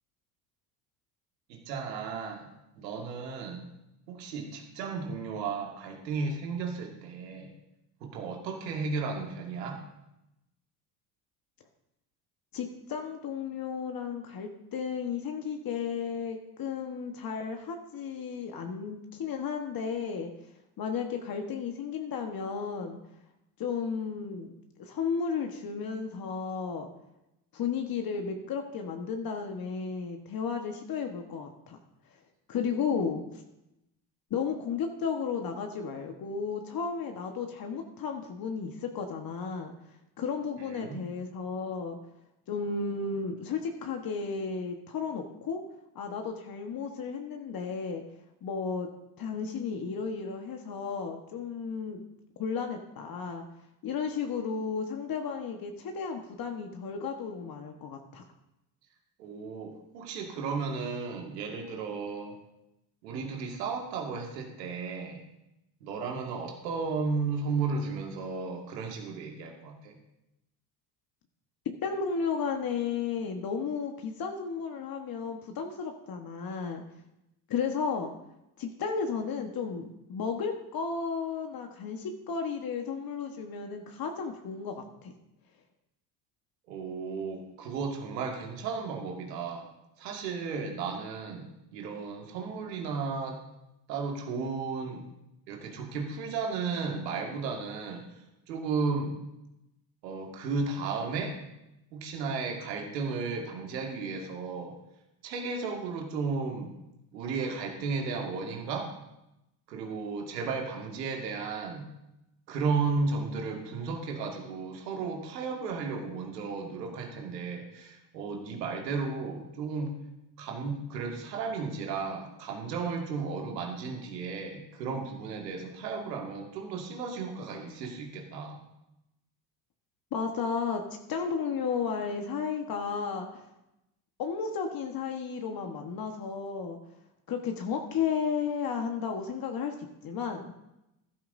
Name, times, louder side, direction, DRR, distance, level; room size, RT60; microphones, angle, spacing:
voice 1, 1.5-2.5 2.8-3.6 4.1-7.5 8.0-9.8 40.6-41.0 59.2-62.4 63.0-65.2 65.8-70.0 86.7-89.7 90.0-91.5 91.7-93.4 93.9-95.0 95.5-98.1 98.5-99.2 100.0-101.4 101.9-104.7 105.2-106.8 107.1-109.0 109.7-111.9 112.5-120.0 120.4-128.6, right 4 dB, 85° right, 2 dB, 2.1 m, -34 dB
voice 2, 12.5-20.3 20.8-23.0 23.6-26.9 27.5-31.8 32.5-33.4 34.3-39.7 40.2-42.0 42.5-45.6 45.9-48.0 48.4-48.9 49.2-52.0 52.4-53.4 53.8-58.2 71.8-76.8 77.5-78.1 78.6-85.1 130.1-130.8 131.1-133.3 134.2-136.8 137.3-140.5, left 6 dB, 45° left, 4 dB, 1.4 m, -33 dB
14.0 x 12.0 x 2.7 m, 0.89 s
hypercardioid pair, 70°, 48 cm